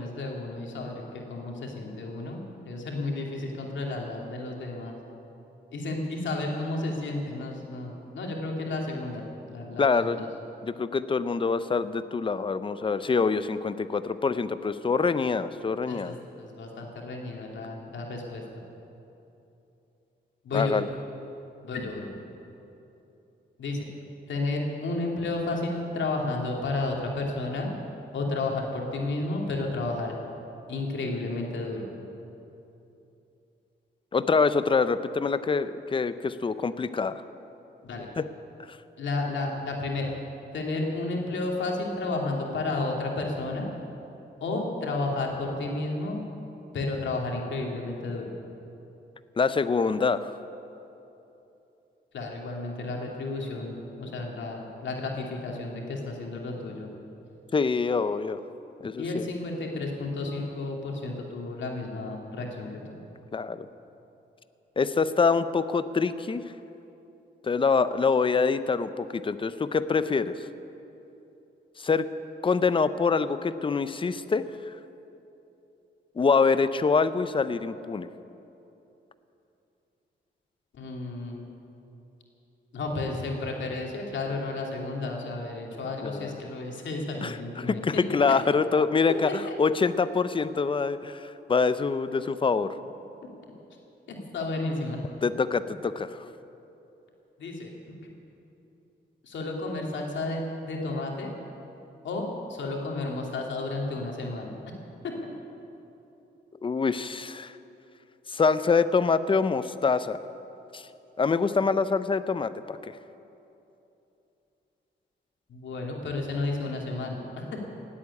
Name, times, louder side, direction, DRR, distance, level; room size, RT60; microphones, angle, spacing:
voice 1, 0.0-4.9 5.7-9.2 9.5-10.3 15.9-18.4 20.4-20.8 21.6-22.2 23.6-23.9 24.3-27.7 28.1-30.2 30.7-31.9 37.8-38.1 39.0-40.1 40.5-43.7 44.4-46.2 46.7-48.3 52.1-56.9 59.0-62.7 80.7-81.5 82.7-88.0 89.2-89.5 94.1-95.0 97.4-97.7 99.2-101.3 102.0-104.5 105.0-105.3 115.5-117.6, left 2 dB, 85° left, 0 dB, 2.6 m, -32 dB
voice 2, 9.8-10.2 10.6-16.1 20.5-20.9 34.1-37.2 38.2-38.3 38.7-38.8 49.4-50.3 57.5-58.4 58.8-59.3 63.3-63.7 64.8-66.4 67.4-70.5 71.8-72.1 72.4-74.7 76.2-78.1 86.0-86.3 87.2-92.7 95.2-96.2 106.6-107.6 108.3-110.2 110.7-110.8 111.2-113.0, left 5 dB, 25° left, 13 dB, 0.6 m, -25 dB
17.0 x 8.6 x 9.8 m, 2.9 s
cardioid pair, 110°, 19 cm